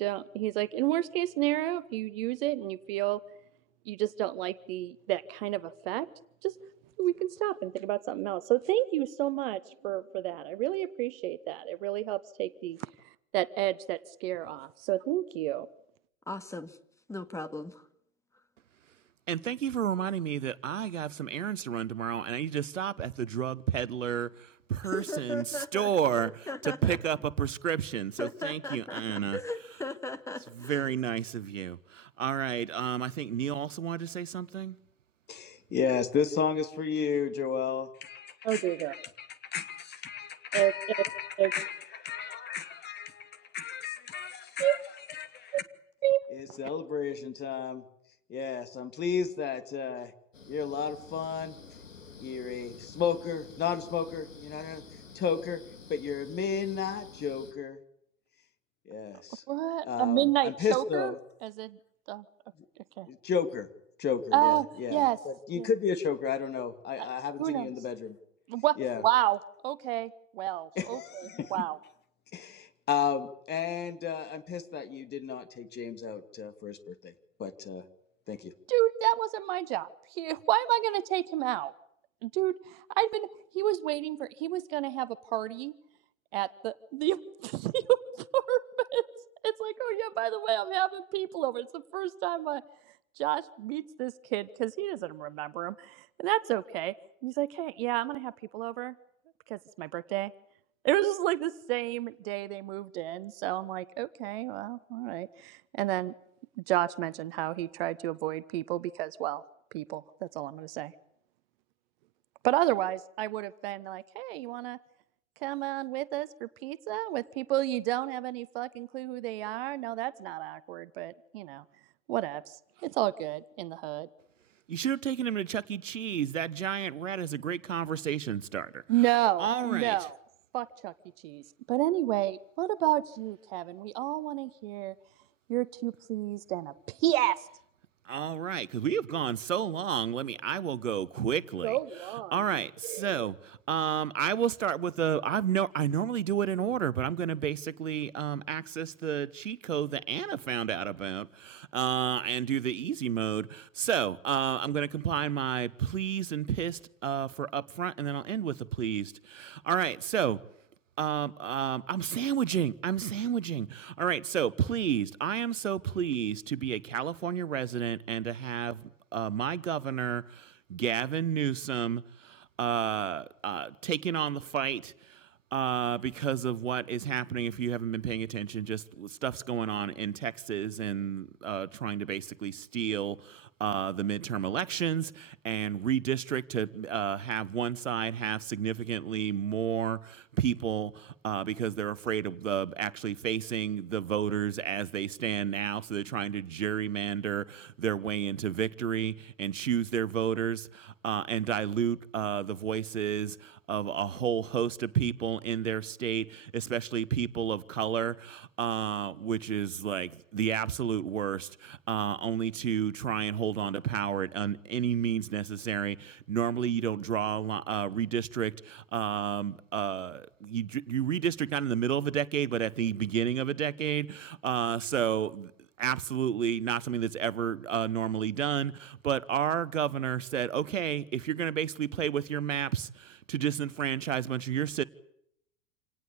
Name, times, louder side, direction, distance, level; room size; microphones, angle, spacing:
voice 1, 0.0-3.2 3.9-6.1 6.4-6.5 7.0-12.8 13.3-15.7 38.4-38.9 40.5-40.7 41.4-41.5 44.6-44.8 45.5-45.6 46.0-46.2 59.5-61.1 61.4-61.8 62.1-62.2 63.0-63.1 64.3-65.2 65.6-65.7 67.0-67.1 67.4-67.7 68.5-68.8 69.0-69.4 69.6-71.8 78.7-81.7 82.2-83.3 83.5-85.7 86.3-88.0 88.3-89.0 89.4-92.6 93.2-96.9 97.2-98.9 99.5-100.3 100.8-106.1 106.6-109.4 109.7-110.9 112.4-114.8 115.4-121.6 122.1-122.4 122.8-124.1 128.9-130.2 130.5-130.9 131.2-131.4 131.7-134.9 135.5-137.4 141.6-142.3 142.9-143.3, right 16 dB, 45° right, 1.2 m, -30 dB
voice 2, 16.3-16.8 17.1-17.9 24.8-27.0 28.2-30.9, left 2 dB, 5° left, 1.9 m, -38 dB
voice 3, 19.3-25.4 25.7-26.3 26.6-29.4 30.7-34.8 124.7-128.8 129.4-130.0 138.1-141.8 142.3-160.4 161.0-175.2 175.5-225.5 225.8-234.8, right 9 dB, 70° right, 1.1 m, -31 dB
voice 4, 35.3-44.8 45.1-45.6 46.3-47.8 48.3-50.1 50.5-51.6 52.2-54.8 55.1-55.6 55.9-57.8 58.9-59.4 59.8-61.2 63.1-63.7 64.0-68.2 68.8-69.0 70.8-71.6 72.3-77.1 77.4-77.8 78.3-78.5, left 7 dB, 25° left, 2.5 m, -33 dB
sound 1, 50.3-57.5, left 5 dB, 75° left, 3.5 m, -50 dB
28.0 x 18.5 x 8.6 m
figure-of-eight pair, 90°, 39 cm